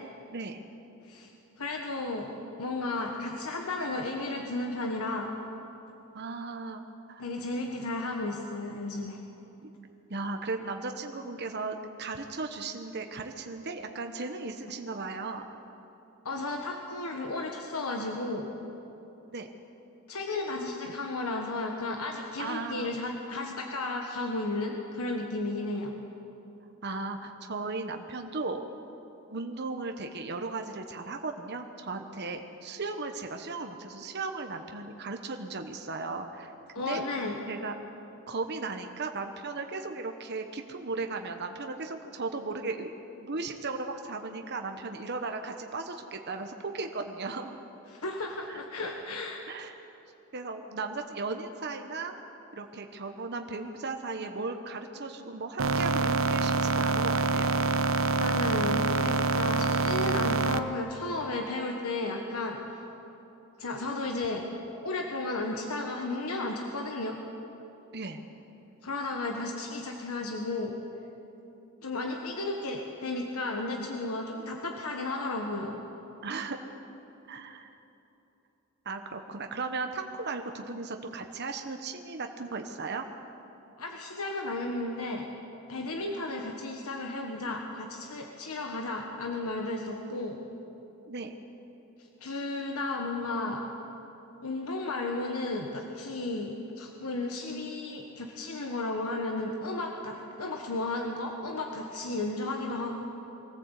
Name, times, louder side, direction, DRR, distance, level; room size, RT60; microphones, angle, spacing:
voice 1, 0.3-0.6 6.1-7.2 9.6-9.7 10.1-15.5 19.3-19.5 22.4-22.9 26.8-28.6 29.3-37.0 37.5-37.7 38.3-42.9 43.2-47.6 48.5-48.6 49.5-49.7 50.3-52.1 52.5-57.7 67.9-68.2 76.2-76.6 77.3-77.8 78.8-83.0 91.1-91.4, right 3 dB, 50° right, 5 dB, 1.1 m, -36 dB
voice 2, 1.6-2.3 2.6-5.3 7.2-9.2 16.2-18.5 20.1-25.9 36.7-37.4 47.9-49.4 58.2-62.8 63.6-64.4 64.8-67.2 68.8-70.7 71.8-75.8 83.8-85.3 85.7-90.4 92.2-93.6 94.4-103.0, left 2 dB, 80° left, 2 dB, 1.4 m, -33 dB
sound 1, 55.6-60.6, right 4 dB, 65° right, 0.8 m, -26 dB
22.0 x 14.5 x 8.2 m, 3.0 s
head